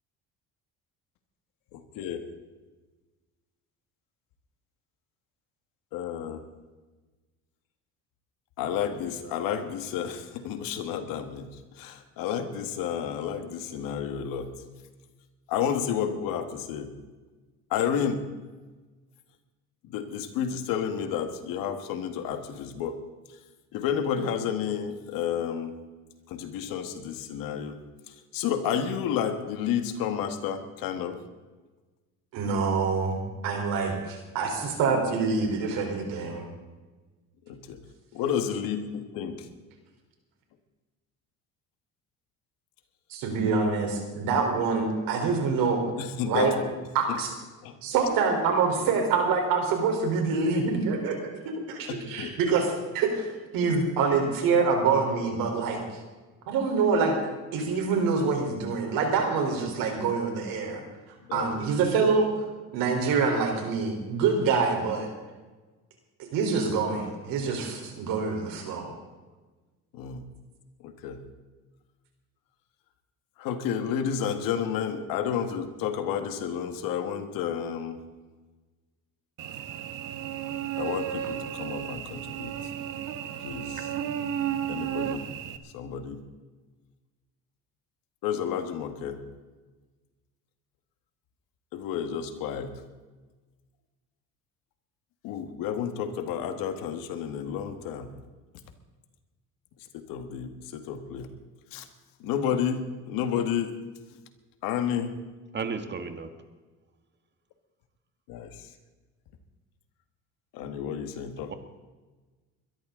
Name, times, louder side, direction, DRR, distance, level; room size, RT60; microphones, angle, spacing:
voice 1, 1.7-2.2 5.9-6.4 8.6-14.5 15.5-16.9 17.7-18.3 19.8-23.0 23.7-25.8 26.3-27.8 28.1-31.2 37.5-37.8 38.1-39.5 46.0-46.7 47.1-47.2 47.6-47.8 51.9-52.3 61.3-61.7 69.9-70.2 70.8-71.2 73.4-78.0 80.8-82.5 83.4-83.9 84.7-85.3 85.7-86.2 88.2-89.2 91.7-92.7 95.2-98.1 99.9-101.3 101.7-101.9 102.2-103.8 104.6-105.1 108.3-108.7 110.5-111.5, left 8 dB, 90° left, 8 dB, 1.8 m, -31 dB
voice 2, 32.3-36.4 43.1-45.8 46.3-46.5 46.9-47.3 47.8-51.2 51.7-53.3 53.5-55.8 56.5-57.1 57.5-60.8 61.3-62.4 62.7-65.1 66.3-68.9, right 4 dB, 85° right, 2 dB, 4.1 m, -26 dB
Cricket / Buzz, 79.4-85.6, right 10 dB, 70° right, 1.2 m, -33 dB
voice 3, 105.5-106.3, right 5 dB, 30° right, 7 dB, 1.8 m, -33 dB
22.0 x 13.0 x 3.9 m, 1.3 s
cardioid pair, 110°, 33 cm